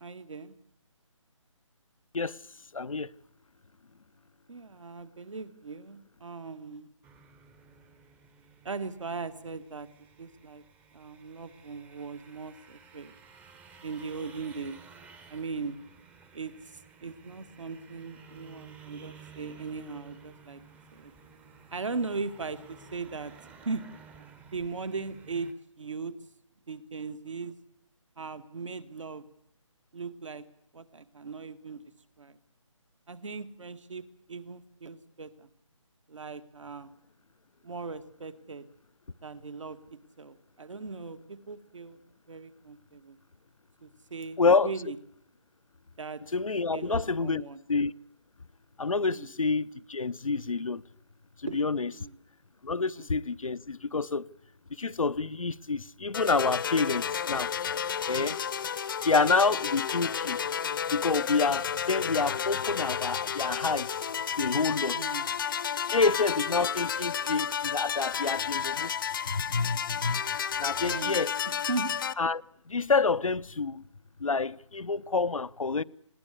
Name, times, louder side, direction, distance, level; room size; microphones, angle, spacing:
voice 1, 0.0-0.6 4.5-6.9 8.6-9.9 10.2-10.6 10.9-13.1 13.8-14.8 15.3-15.8 16.3-20.6 20.9-21.1 21.7-23.3 23.7-23.8 24.5-26.1 26.7-27.5 28.2-29.2 29.9-30.4 30.7-31.9 32.2-32.4 33.1-35.5 36.1-36.9 37.6-38.7 39.2-39.8 40.2-42.0 42.3-43.2 43.8-45.0 46.0-46.2 46.7-47.6 49.1-49.3 51.5-51.6 51.9-52.2 53.0-53.1 58.1-58.4 59.5-59.6 64.9-65.3 70.8-71.9, right 4 dB, 65° right, 1.8 m, -38 dB
voice 2, 2.7-3.1 44.4-44.7 46.3-47.4 47.7-47.9 48.8-50.8 51.5-51.9 52.6-54.3 54.8-57.5 58.1-58.4 59.0-60.4 60.9-63.9 64.4-65.0 65.9-68.9 69.3-70.2 70.6-71.3 72.2-73.8 74.2-75.8, left 4 dB, 85° left, 0.7 m, -28 dB
sound 1, 7.0-25.5, right 5 dB, 10° right, 0.8 m, -54 dB
sound 2, 56.1-72.1, left 8 dB, 40° left, 0.8 m, -32 dB
20.0 x 18.0 x 8.3 m
figure-of-eight pair, 150°, 17 cm